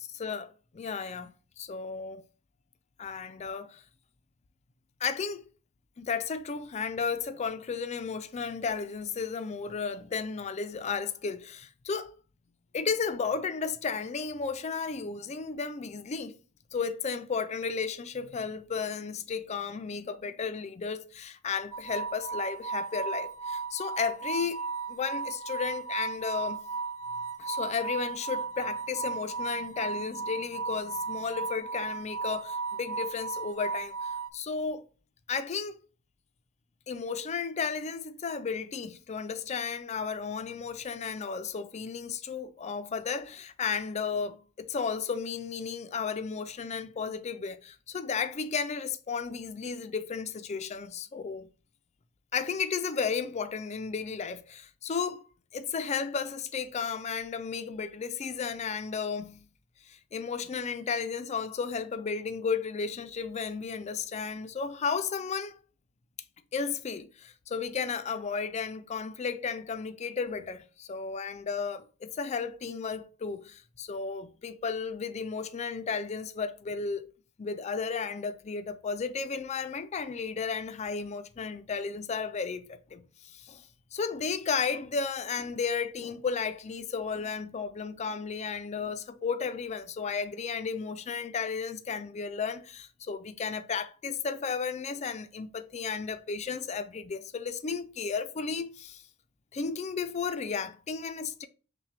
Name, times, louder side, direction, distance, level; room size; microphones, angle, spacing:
voice 1, 0.1-2.2 3.0-3.8 5.0-5.4 6.0-12.2 12.7-16.3 16.7-26.6 27.4-34.9 35.3-35.8 36.9-51.5 52.3-59.5 59.9-65.6 66.5-77.1 77.4-99.0 99.5-101.5, left 5 dB, 35° left, 0.4 m, -34 dB
sound 1, 21.7-34.3, right 4 dB, 85° right, 0.3 m, -35 dB
5.6 x 2.2 x 3.2 m
head